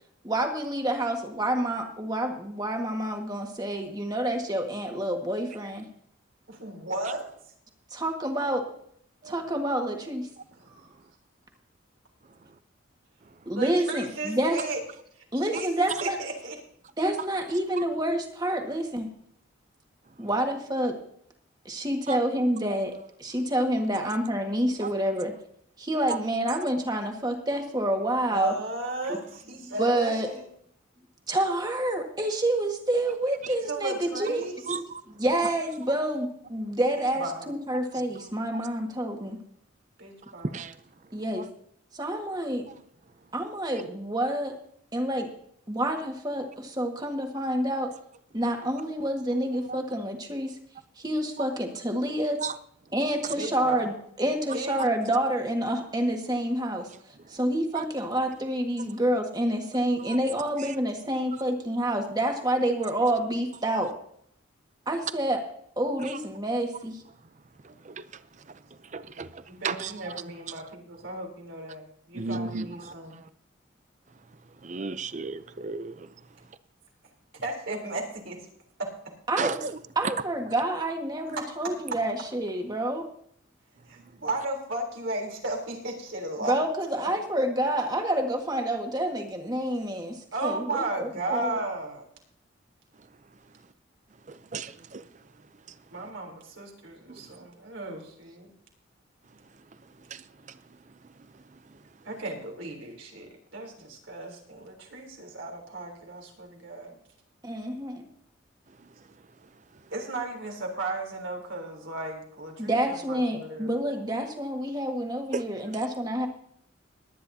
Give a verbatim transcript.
Why we leave the house? Why mom? Why why my mom gonna say, you know that's your aunt little boyfriend? What? Talk about talk about Latrice. Listen, Latrice that's listen, that's not that's not even the worst part. Listen, why the fuck she tell him that she tell him that I'm her niece or whatever. He like, man, I've been trying to fuck that for a while. But to her, and she was still with this nigga. G. Yes, bro. Dead ass to her face. My mom told me. Yes. So I'm like, I'm like, what? And like, why the fuck? So come to find out, not only was the nigga fucking Latrice, he was fucking Talia and Tashara and Tashara daughter in a, in the same house. So he fucking all three of these girls in the same, and they all live in the same fucking house. That's why they were all beefed out. I said, oh, this is messy. You better never meet my people, so I hope you know that. You gonna need something. That shit crazy. That shit messy as fuck. I, I forgot I never told you that shit, bro. Why the fuck you ain't tell me this shit alone? Bro, because I forgot. I gotta go find out what that nigga name is. Oh my god. My mama's sisters or something. Oh, shit. I can't believe this shit. That's disgusting. Latrice is out of pocket, I swear to God. Mm-hmm. It's not even surprising though, cause like Latrice that's when, but look, that's when we had went over there, and that's when I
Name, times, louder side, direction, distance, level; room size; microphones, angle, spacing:
voice 1, 0.2-5.9 7.9-8.6 9.2-10.3 13.4-14.6 15.3-16.2 17.0-19.1 20.2-20.9 21.6-25.3 25.8-28.5 29.6-30.3 31.3-34.8 35.1-39.4 41.1-41.4 41.9-42.7 43.3-44.5 44.9-45.3 45.7-47.9 48.3-50.5 51.0-52.4 52.9-53.9 54.2-56.9 57.3-63.9 64.8-65.4 65.8-67.0 79.3-79.6 79.9-83.1 86.5-91.5 107.4-108.1 112.6-116.3, right 1 dB, 20° right, 1.7 m, -28 dB
voice 2, 6.5-7.2 10.6-11.0 13.5-14.8 15.1-15.2 15.5-15.7 16.0-16.6 28.3-30.4 33.7-34.6 36.9-37.5 38.0-38.1 40.0-40.5 53.4-53.9 54.5-54.9 69.5-73.2 77.3-78.4 78.8-78.9 81.6-81.7 83.9-86.5 90.3-92.0 95.9-98.5 102.0-107.0 109.9-113.7, right 2 dB, 75° right, 3.6 m, -35 dB
voice 3, 34.7-35.0 37.9-38.0 40.4-40.8 49.7-49.8 52.4-52.6 57.7-57.8 60.1-60.2 60.6-60.7 66.0-66.2 67.8-68.1 68.5-70.2 72.1-73.2 74.6-76.1 79.4-79.8 80.0-80.1 94.3-95.1 97.1-97.3 100.1-100.6 115.3-115.4, right 4 dB, 40° right, 0.5 m, -34 dB
21.5 x 10.0 x 2.8 m
head